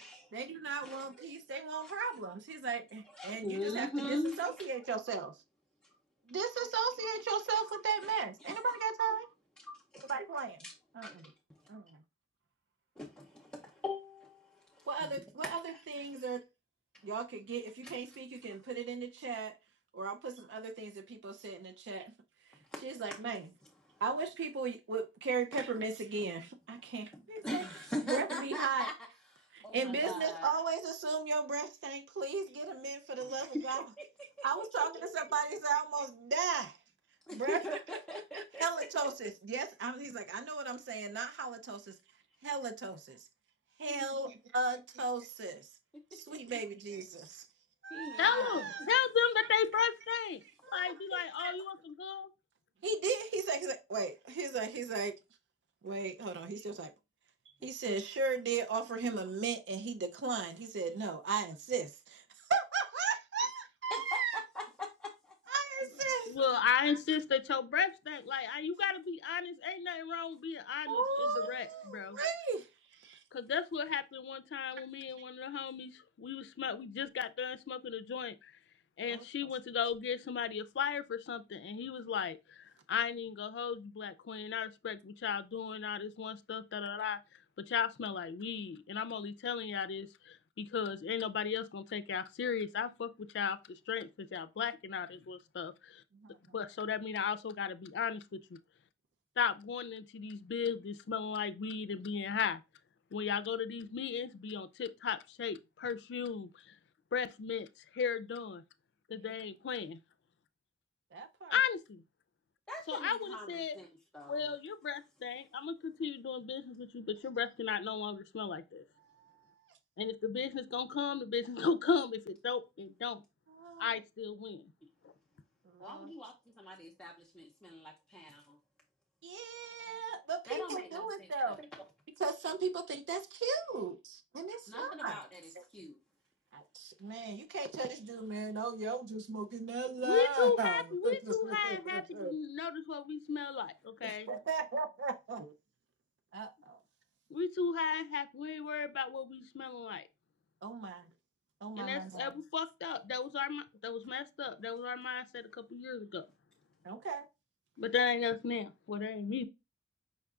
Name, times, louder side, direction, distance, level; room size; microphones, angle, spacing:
voice 1, 0.3-5.3 6.3-9.3 10.1-10.6 10.9-11.2 11.7-11.9 14.9-16.4 17.0-19.6 19.9-22.1 22.8-23.5 24.0-27.7 28.0-28.9 29.5-33.8 34.4-36.8 37.3-37.6 37.9-38.0 38.3-41.9 42.4-43.2 43.8-45.7 46.1-47.4 47.8-48.9 50.7-51.5 52.8-55.2 55.8-56.9 57.6-62.2 62.5-64.4 65.5-66.3 66.9-67.0 70.9-72.7 73.0-73.2 79.1-79.2 96.2-96.4 111.1-111.6 123.5-123.9 125.7-126.1 129.2-131.6 132.2-135.2 135.6-135.7 136.5-142.3 144.0-145.5 146.3-146.8 150.6-151.1 151.6-152.3 156.8-157.3, right 4 dB, 85° right, 0.4 m, -36 dB
voice 2, 3.1-4.7 8.0-8.1 8.4-8.6 9.6-10.1 10.6-10.7 11.0-11.3 13.0-15.1 15.7-15.8 17.8-17.9 22.7-22.8 27.1-28.9 29.3-30.5 33.2-34.0 34.6-35.1 37.3-38.9 43.9-44.0 46.3-46.4 47.9-48.6 63.9-64.2 64.5-65.6 112.7-113.9 114.1-114.5 125.8-128.6 130.5-131.3 131.7-131.8 134.7-136.0, left 1 dB, 5° left, 0.6 m, -42 dB
voice 3, 48.2-50.4 50.7-52.3 66.3-72.2 73.3-78.5 79.0-87.2 87.6-93.6 93.9-96.0 96.5-98.6 99.4-102.6 103.1-106.5 107.1-107.7 107.9-108.6 109.1-110.0 111.5-112.0 112.9-113.8 114.3-118.8 120.0-123.2 123.8-124.7 125.0-125.1 140.0-144.3 147.3-150.0 151.8-156.3 157.8-159.4, left 6 dB, 75° left, 0.4 m, -35 dB
5.4 x 2.3 x 3.6 m
head